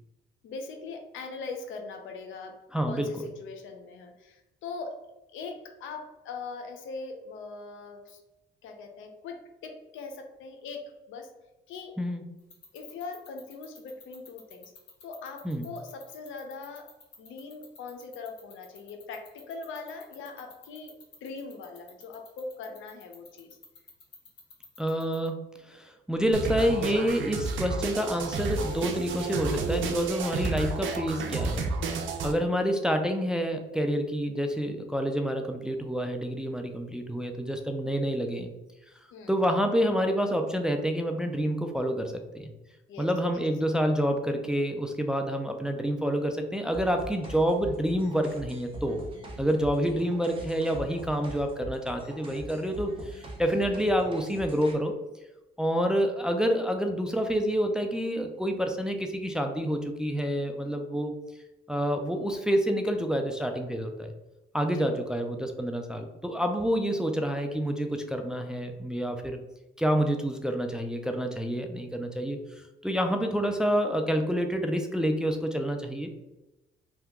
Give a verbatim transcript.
Basically analyse करना पड़ेगा आप हाँ, कौन-सी बिल्कुल। सिचुएशन में हैं। तो एक आप अ, ऐसे अ, स क्या कहते हैं क्विक टिप कह सकते हैं एक बस कि हुँ, if you are confused between two things तो हुँ। आपको सबसे ज़्यादा लीन कौन-सी तरफ होना चाहिए? प्रैक्टिकल वाला या आपकी ड्रीम वाला जो आपको करना है वो चीज़? अ, मुझे लगता है ये इस क्वेश्चन का आंसर दो तरीकों से हो सकता है बिकॉज़ ऑफ़ हमारी लाइफ़ का फ़ेज़ क्या है। अगर हमारी स्टार्टिंग है करियर की जैसे कॉलेज हमारा कंप्लीट हुआ है, डिग्री हमारी कंप्लीट हुई है तो जस्ट हम नए-नए लगे हैं। तो हुँ, वहाँ पे हमारे पास ऑप्शन रहते हैं कि हम अपने ड्रीम को फ़ॉलो कर सकते हैं। मतलब यस, हम यस। एक दो साल जॉब करके उसके बाद हम अपना ड्रीम फ़ॉलो कर सकते हैं, अगर आपकी जॉब ड्रीम वर्क नहीं है तो। अगर जॉब ही ड्रीम वर्क है या वही काम जो आप करना चाहते थे वही कर रहे हो तो डेफ़िनेटली आप उसी में ग्रो करो। और अगर अगर दूसरा फ़ेज़ ये होता है कि कोई पर्सन है किसी की शादी हो चुकी है मतलब वो अ, वो उस फ़ेज़ से निकल चुका है जो स्टार्टिंग फ़ेज़ होता है। आगे जा चुका है वो दस पंद्रह साल। तो अब वो ये सोच रहा है कि मुझे कुछ करना है या फिर क्या मुझे चूज़ करना चाहिए, करना चाहिए या नहीं करना चाहिए। तो यहाँ पे थोड़ा-सा अ, कैलकुलेटेड रिस्क लेके उसको चलना चाहिए।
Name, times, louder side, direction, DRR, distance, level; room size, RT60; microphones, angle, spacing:
voice 1, 0.4-2.6 2.8-5.0 5.3-8.2 8.6-11.3 11.7-11.9 12.7-14.6 15.0-16.9 17.2-20.9 21.2-23.6 32.4-32.7 39.1-39.3 42.9-43.4 49.9-50.1 64.7-64.9, left 4 dB, 80° left, 5 dB, 0.5 m, -41 dB
voice 2, 2.7-3.1 12.0-12.2 15.4-15.7 24.8-31.7 32.2-38.5 39.3-42.5 43.0-49.0 49.4-54.9 55.6-61.1 61.7-64.1 64.5-69.4 69.8-76.1, equal, 5° right, 5 dB, 0.3 m, -28 dB
sound 1, 12.4-25.3, left 6 dB, 60° left, 1.0 m, -50 dB
sound 2, 26.3-32.3, right 4 dB, 75° right, 0.5 m, -31 dB
sound 3, 46.7-54.7, right 1 dB, 25° right, 0.7 m, -43 dB
2.8 x 2.2 x 3.4 m, 1.0 s
cardioid pair, 90°, 20 cm